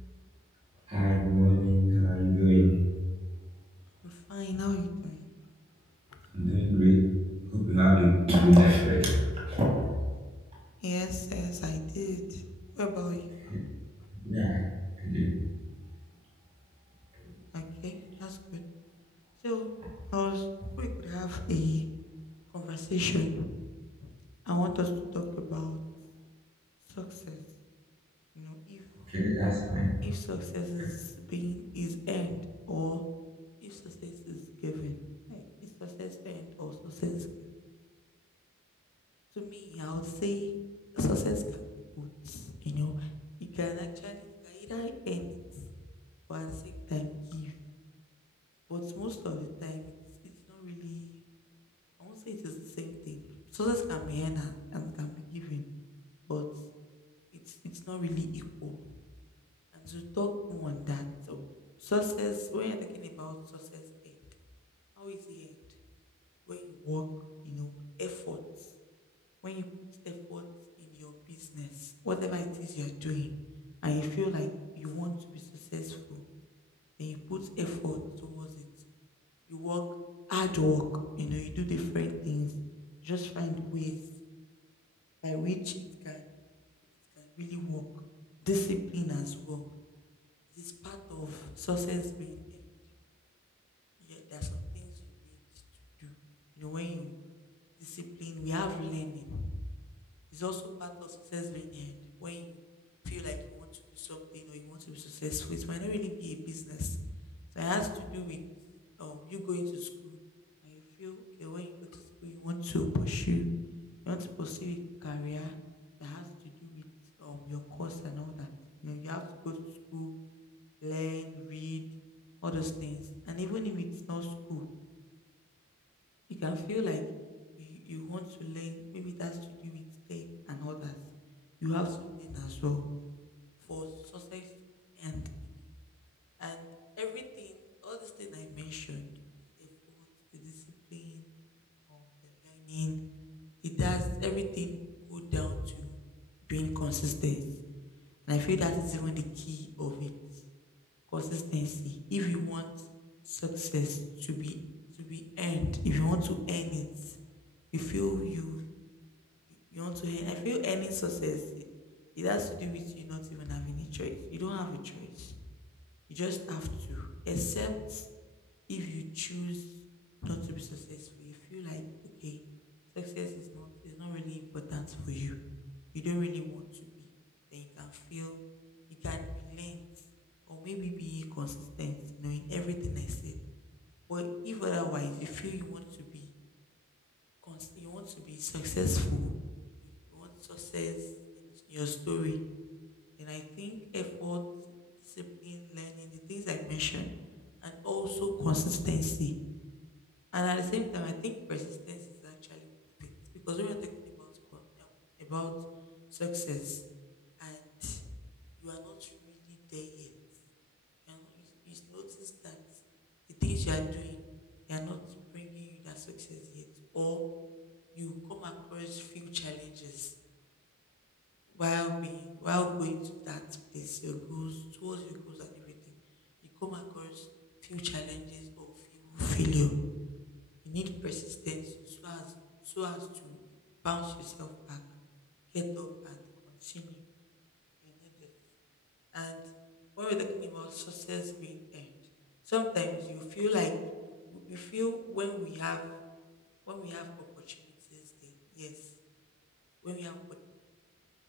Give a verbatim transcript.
Hi, good morning. How are you doing? I'm fine. How are you doing? I'm doing great. Hope you had a good night rest. Yes, yes, I did. What about you? Yeah, I did. Okay, that's good. So I was we could have a conversation. I want us to talk about success. You know, if Okay, that's if fine. success is being is earned or if success is given. Like is success earned or success is given? To me, I would say success can be both. You know, you can actually you can either earn it or at the same time give. But most of the time, it's it's not really. I won't say it is the same thing. Success can be earned and, and can be given, but it's it's not really equal. And to talk more on that, so success. When you're talking about success earned, how is it earned? When you work, you know, efforts. When you put effort in your business, whatever it is you're doing, and you feel like you want to be successful, then you put effort towards it. You work hard work, you know, you do different things, just find ways by which it can it can really work. Discipline as well. It is part of success being earned. Yeah, there are some things you need to do. You know, when you discipline, we have learning. It's also part of success being earned. When you feel like you want to do something or you want to be successful, it might not really be a business. So it has to do with um, you going to school and you feel okay when you go to school, you want to pursue, you want to pursue a career that has to do with um, your course and all that. You know, you have to go to school, learn, read, all those things. And even if it's not school, you can feel like you, you want to learn, maybe that's to do with tech and others. You have to learn as well for success and and everything, all these things I mentioned, the effort, the discipline, um, the learning, it does everything go down to being consistent. And I feel that is even the key of it. Consistency. If you want success to be to be earned, if you want to earn it, you feel you you want to earn. I feel earning success. It, it has to do with you not even having a choice. You don't have a choice. You just have to, except if you choose not to be successful. You feel like okay, success is not is not really important for you. You don't really want to be. Then you can feel you can relent or maybe be consistent, you know, in everything I said. But if otherwise you feel you want to be cons- you want to be successful, you want success in your story, then I think effort, discipline, learning, the things I mentioned, and also consistency. And at the same time, I think persistence is actually perfect because when we're talking about co- um, about success and you are not really there yet, and you, you notice that the things you are doing they are not bringing you that success yet, or you come across few challenges while being while going to that place, your goals towards your goals and everything, you come across few challenges or few failure. You need persistence so as so as to bounce yourself back, get up and continue. You need it. And when we're talking about success being earned, sometimes you feel like we feel when we have when we have opportunities, then yes, when we have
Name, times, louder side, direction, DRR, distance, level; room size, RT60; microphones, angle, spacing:
voice 1, 0.9-2.8 6.3-7.1 7.5-9.7 13.5-13.6 14.2-14.6 15.0-15.3 29.1-30.0, equal, 25° right, -4 dB, 1.4 m, -24 dB
voice 2, 4.0-5.3 10.8-12.5 12.8-13.5 17.5-18.6 19.4-19.7 20.1-20.5 20.8-21.8 22.5-23.5 24.0-24.1 24.5-25.8 26.9-27.4 28.4-28.8 30.0-32.4 32.7-33.0 33.6-35.0 35.3-35.4 35.8-37.5 39.3-40.5 40.9-41.6 42.0-43.1 43.4-45.7 46.3-47.5 48.7-49.9 50.5-51.2 52.0-53.2 53.5-55.6 56.3-56.5 57.5-57.6 57.9-58.8 59.7-61.4 61.8-64.1 65.0-65.5 66.5-67.0 67.4-67.7 68.0-68.4 69.4-69.7 70.0-70.4 70.8-73.3 73.8-74.5 74.8-76.2 77.0-78.6 79.5-79.8 80.3-80.8 81.2-82.5 83.0-84.0 85.2-85.7 86.0-86.2 87.2-87.8 88.4-89.6 90.6-92.4 94.0-94.5 94.7-94.9 95.2-95.4 96.0-96.1 96.6-97.1 97.8-99.4 100.3-101.9 102.2-102.6 103.0-107.0 107.6-108.4 109.0-110.2 110.6-113.5 114.1-115.5 116.0-116.3 116.6-116.8 117.2-118.5 118.8-119.6 119.9-120.1 120.8-121.8 122.4-124.6 126.4-127.0 127.6-129.8 130.1-131.0 131.6-132.8 133.7-134.5 135.0-135.3 136.4-136.7 137.0-139.1 139.6-140.1 140.3-140.5 140.9-141.3 141.9-142.0 142.4-143.0 143.6-144.8 145.1-146.0 146.5-147.4 148.3-150.1 151.1-152.7 153.3-154.5 155.0-157.2 157.7-158.6 159.7-161.6 162.2-165.4 166.1-168.1 168.7-169.7 170.2-171.8 172.2-172.4 173.0-175.4 175.9-176.6 177.5-178.4 179.0-179.8 180.5-183.3 184.1-185.8 186.1-186.3 187.5-189.3 190.1-191.0 191.7-192.4 193.2-194.4 195.2-197.1 197.6-199.3 200.3-202.7 203.0-203.1 203.5-204.9 205.2-205.5 206.1-206.8 207.4-208.0 208.6-210.1 211.1-212.6 213.4-214.2 214.7-215.0 215.3-216.6 216.9-217.2 217.9-220.1 221.5-223.0 223.3-223.4 223.7-225.7 226.6-227.3 227.6-229.7 230.6-232.3 232.7-233.4 233.8-234.8 235.5-236.2 236.6-237.0 237.8-238.1 239.1-239.4 240.0-241.9 242.5-243.7 244.3-245.8 246.7-247.6 247.9-248.0 248.5-248.7 249.8-250.3, left 2 dB, 80° left, 7 dB, 0.6 m, -36 dB
7.7 x 5.7 x 2.6 m, 1.4 s
head